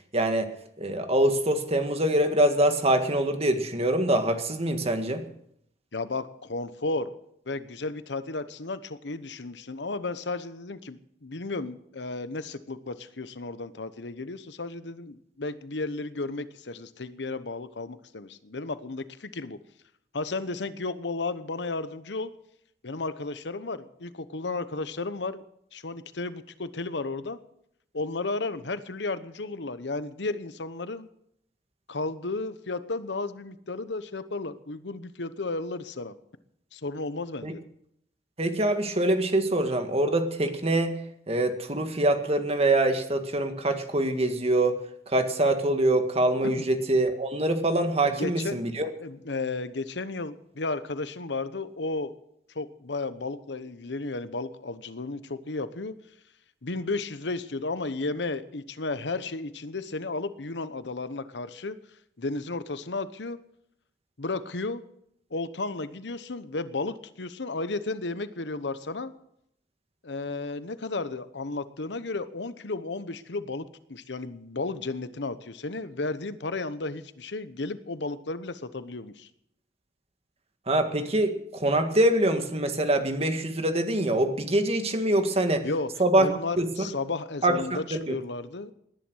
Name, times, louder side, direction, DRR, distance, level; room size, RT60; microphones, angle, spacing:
voice 1, 0.1-0.5 0.8-5.2 37.4-37.5 38.4-40.9 41.3-44.8 45.1-48.9 80.7-85.7 86.0-86.3 86.6-86.7 87.4-87.6 87.9-88.1, right 1 dB, 35° right, 7 dB, 1.8 m, -24 dB
voice 2, 5.9-7.1 7.5-19.6 20.1-22.3 22.8-25.4 25.7-27.4 27.9-31.1 31.9-36.1 36.7-37.6 48.0-48.6 49.0-52.1 52.5-55.9 56.6-61.8 62.2-63.4 64.2-64.8 65.3-69.1 70.0-79.3 85.6-85.9 86.1-88.7, left 3 dB, 80° left, 13 dB, 1.0 m, -33 dB
19.0 x 10.5 x 6.3 m, 0.73 s
head